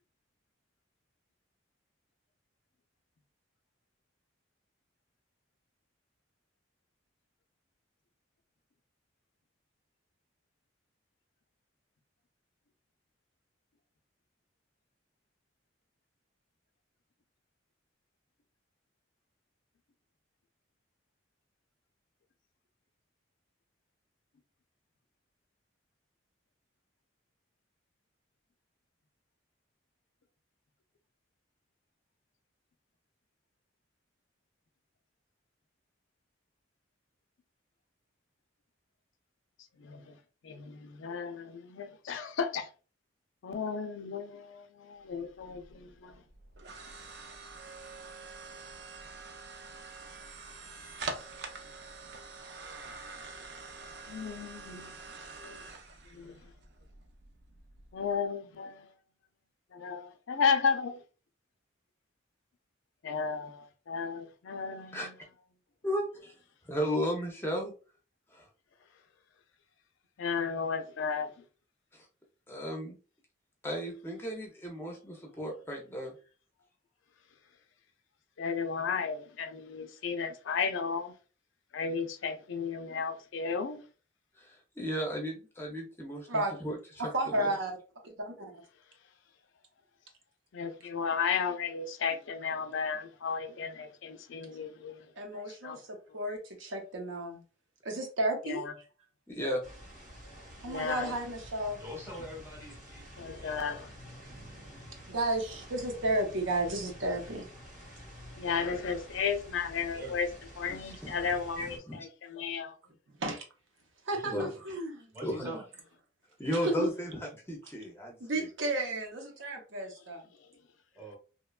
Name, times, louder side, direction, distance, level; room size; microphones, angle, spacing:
voice 1, 39.8-40.2 40.4-42.7 43.4-46.2 54.1-55.0 55.4-55.6 56.1-56.3 57.9-58.9 59.7-61.0 63.0-65.1 70.2-71.3 78.4-81.1 81.7-83.8 90.5-95.1 95.3-95.8 96.3-96.4 98.4-98.7 100.7-101.1 103.2-103.9 108.4-110.3 110.6-112.7, left 5 dB, 75° left, 0.4 m, -34 dB
sound 1, 45.1-58.2, right 3 dB, 55° right, 0.4 m, -46 dB
voice 2, 65.8-66.4 66.7-67.7 68.3-68.5 71.9-72.1 72.5-73.0 73.6-76.1 84.4-86.8 87.3-87.5 99.3-99.6 110.7-111.2 111.6-112.1 114.3-114.5 115.2-115.5 116.4-118.5, equal, 10° left, 0.5 m, -35 dB
voice 3, 87.0-87.8 88.0-88.5 95.2-97.4 97.8-98.6 100.6-101.8 105.1-105.4 105.7-107.5 113.2-113.4 114.1-115.1 115.4-115.5 116.5-116.9 118.2-120.2, right 1 dB, 75° right, 0.8 m, -33 dB
sound 2, 99.6-111.8, equal, 40° right, 0.9 m, -49 dB
voice 4, 101.8-103.6 109.9-110.2 111.6-111.8 114.1-114.6 115.1-115.6 120.9-121.2, equal, 15° right, 0.9 m, -44 dB
2.9 x 2.2 x 2.3 m
head